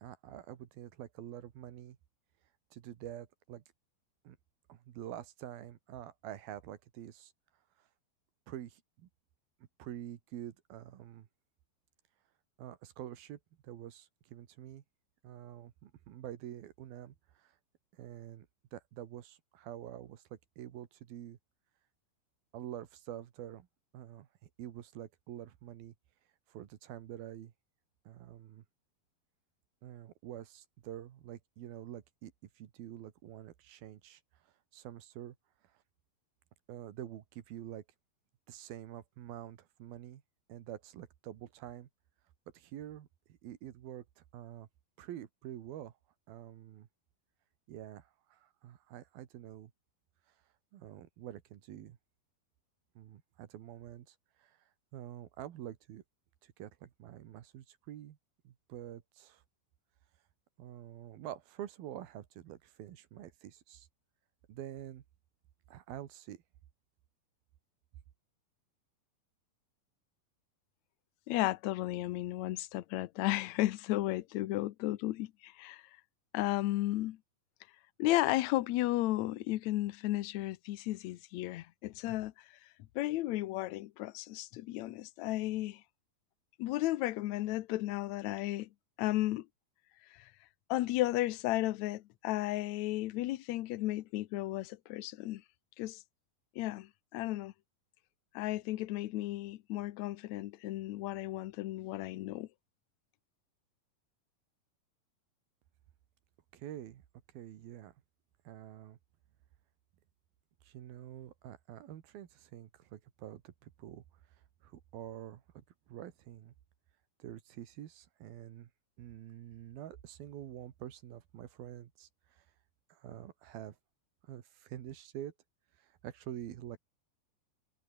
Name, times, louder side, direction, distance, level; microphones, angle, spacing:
voice 1, 0.0-2.0 2.7-3.6 4.3-4.4 4.7-7.3 8.5-9.1 9.8-11.3 12.6-14.8 15.2-17.5 18.0-18.5 18.7-21.4 22.5-23.7 23.9-25.9 26.5-27.5 28.1-28.6 29.8-34.2 34.7-35.4 36.7-37.8 38.5-40.2 40.5-41.9 42.5-44.1 44.3-44.7 45.0-45.9 46.3-46.9 47.7-49.7 50.7-52.0 53.0-54.6 54.9-56.0 56.4-58.2 58.5-59.4 60.6-63.9 64.5-65.0 65.7-66.4 106.5-107.0 107.3-107.9 108.5-109.0 110.6-114.0 114.6-115.4 115.9-116.6 117.2-118.7 119.0-122.5 122.9-123.8 124.2-125.3 125.8-126.8, right 12 dB, 80° right, 3.5 m, -47 dB
voice 2, 71.3-75.8 76.3-77.2 78.0-82.3 83.0-85.8 86.6-88.7 89.0-89.5 90.7-95.4 95.8-96.0 96.6-97.5 98.4-102.5, left 16 dB, 75° left, 1.7 m, -34 dB
omnidirectional pair, 4.2 m